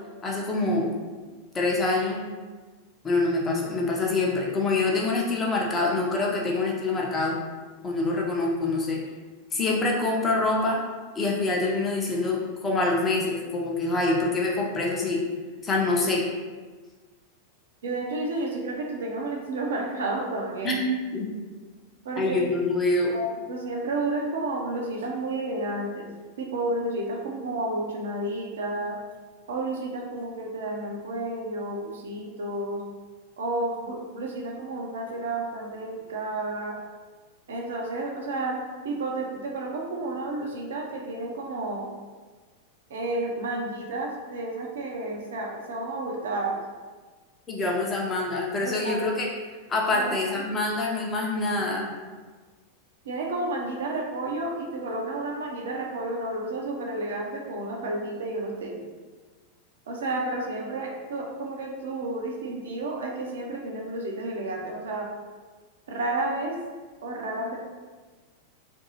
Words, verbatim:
hace como tres años, bueno, no me pasa, me pasa siempre. Como yo no tengo un estilo marcado, no creo que tenga un estilo marcado, o no lo reconozco, no sé. Siempre compro ropa y al final termino diciendo como a los meses, como que, ay, ¿por qué me compré eso así? O sea, no sé. Yo de hecho eso, yo sí creo que tú tengas un estilo marcado también. Ay, yo Porque no puedo. tú siempre usas como blusitas muy elegantes, tipo blusitas como amuchonaditas, o blusitas como que te dan el cuello, busitos, o blu- blusitas como una tela bastante delicada. Entonces, o sea, tipo, te, te colocas como una blusita que tiene como eh, manguitas de esas que se, a- son abultadas. Y yo amo esas mangas, pero eso yo creo Exacto. que aparte de esas mangas no hay más nada. Tiene como manguitas de pollo y te colocan unas manguitas de pollo, una blusa súper elegante con una faldita y unos tenis. O sea, pero siempre, tu- como que tu distintivo es que siempre tienes blusitas elegantes. O sea, rara vez o rara vez.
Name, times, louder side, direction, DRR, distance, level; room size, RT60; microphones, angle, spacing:
voice 1, 0.2-0.9 1.5-2.2 3.0-7.4 7.8-9.0 9.5-10.8 11.1-15.2 15.6-16.2 20.6-21.3 22.2-23.2 47.5-49.3 49.7-51.9, left 2 dB, 20° left, -2 dB, 0.6 m, -25 dB
voice 2, 17.8-20.8 22.0-22.4 23.1-26.1 26.4-29.0 29.5-32.8 33.4-36.8 37.5-38.6 38.8-41.9 42.9-46.6 48.6-49.0 49.9-50.2 53.0-58.8 59.9-65.1 65.9-66.5 67.0-67.6, right 2 dB, 60° right, 0 dB, 0.5 m, -31 dB
2.6 x 2.6 x 2.9 m, 1.4 s
figure-of-eight pair, 90°, 0 cm